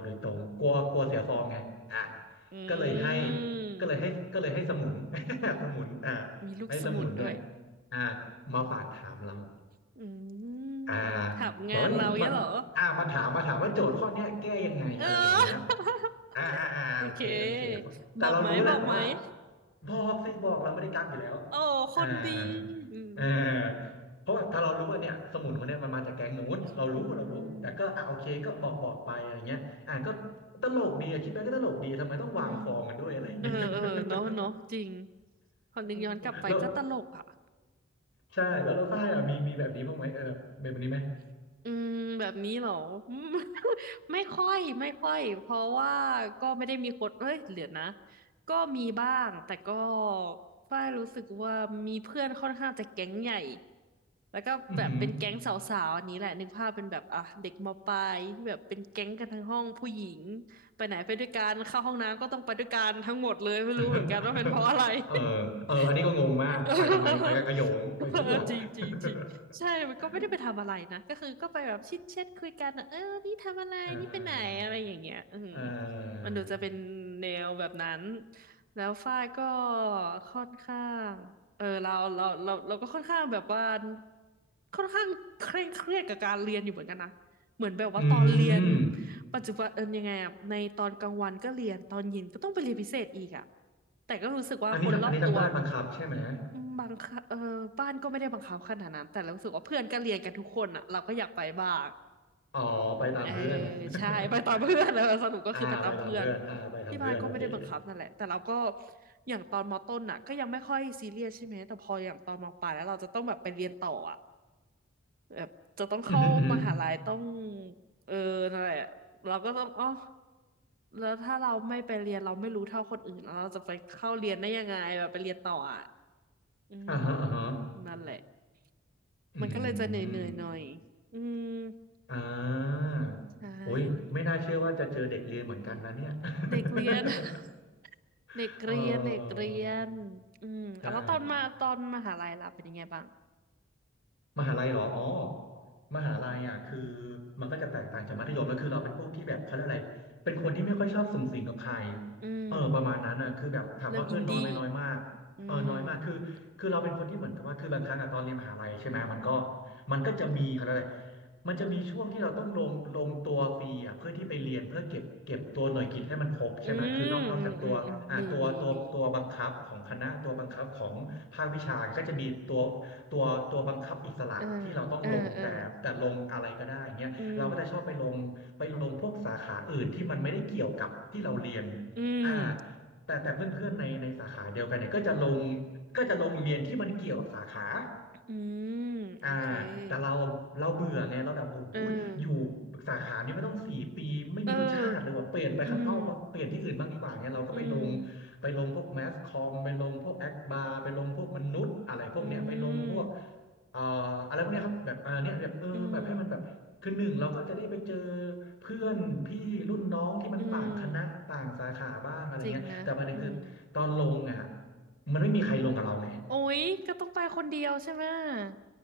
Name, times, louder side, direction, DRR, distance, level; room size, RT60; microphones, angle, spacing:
voice 1, 0.0-2.2 2.7-3.4 3.8-6.3 6.7-7.4 7.9-9.5 10.9-11.4 11.7-12.4 12.7-15.6 16.3-17.8 18.2-19.1 19.8-21.5 22.0-22.6 23.2-23.9 24.3-30.2 30.6-34.3 35.9-36.7 38.3-41.1 54.7-55.2 63.8-64.6 65.1-68.5 68.8-69.3 70.1-70.2 73.9-74.7 75.5-76.5 88.0-88.9 94.7-96.4 102.5-104.3 105.5-107.7 116.1-116.7 126.9-127.6 129.3-130.3 132.1-133.2 133.6-137.2 138.3-139.8 140.8-141.2 144.4-145.3 145.9-149.9 150.2-152.0 152.5-155.1 155.5-159.5 159.9-160.9 161.4-181.8 182.2-182.6 183.1-185.7 185.9-187.9 189.2-203.2 203.7-206.5 206.8-214.5 215.1-216.2, left 1 dB, 70° left, 9 dB, 4.6 m, -32 dB
voice 2, 2.5-3.9 6.4-7.4 10.0-12.6 15.0-16.2 16.5-16.6 17.0-17.8 18.1-19.2 21.5-23.3 27.0-27.8 32.4-32.8 33.4-35.1 35.7-37.2 41.6-50.4 50.7-53.6 54.3-65.0 65.8-65.9 66.7-67.4 68.0-69.2 69.5-75.7 76.2-81.3 81.6-84.0 84.7-87.1 87.6-88.8 89.3-93.4 94.1-95.5 96.5-101.9 103.2-106.4 106.9-108.8 109.3-114.2 115.3-115.5 115.8-117.7 118.1-118.9 119.2-120.1 120.9-125.9 126.7-127.1 127.7-128.2 129.4-130.8 131.1-131.7 133.4-134.1 136.5-137.2 138.3-143.1 152.2-152.8 153.9-154.6 155.4-156.0 166.6-169.0 174.4-175.7 177.2-177.7 182.0-182.6 188.3-190.0 191.7-192.2 194.5-195.0 195.7-196.2 197.5-198.1 202.2-203.1 205.7-206.2 210.4-211.0 212.4-213.5 216.3-218.6, right 4 dB, 50° right, 12 dB, 1.0 m, -33 dB
26.5 x 23.0 x 6.9 m, 1.3 s
head